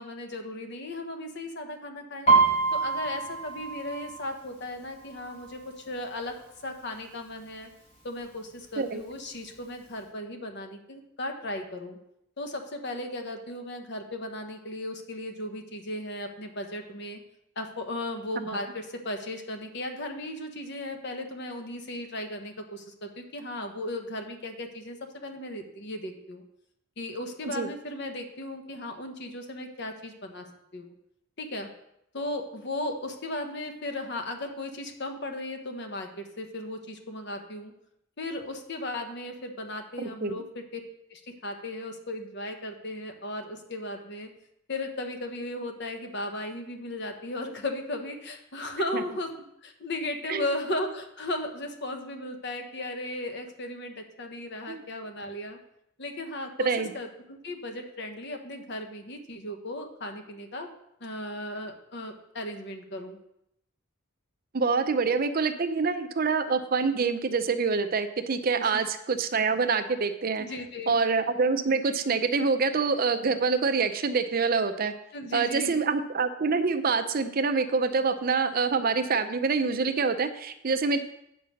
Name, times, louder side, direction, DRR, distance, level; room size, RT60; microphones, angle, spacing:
voice 1, 0.0-2.3 2.7-7.7 8.0-12.0 12.4-17.2 17.6-26.4 27.0-30.4 30.7-30.9 31.4-31.7 32.1-37.7 38.2-40.8 41.1-44.3 44.7-49.3 49.6-55.6 56.0-60.7 61.0-63.2 68.6-68.7 70.4-71.0 75.1-75.7, left 1 dB, 55° left, 5 dB, 1.3 m, -36 dB
Piano, 2.3-5.9 6.3-6.7 7.0-7.7 8.2-8.3 8.6-9.6 10.0-10.1, right 4 dB, 30° left, 2.2 m, -26 dB
voice 2, 40.0-40.4 48.9-49.0 50.3-50.4 54.7-54.8 56.7-56.9 64.5-70.5 70.9-74.9 75.3-81.0, right 4 dB, 45° right, 10 dB, 0.6 m, -26 dB
8.5 x 5.5 x 6.4 m, 0.79 s
head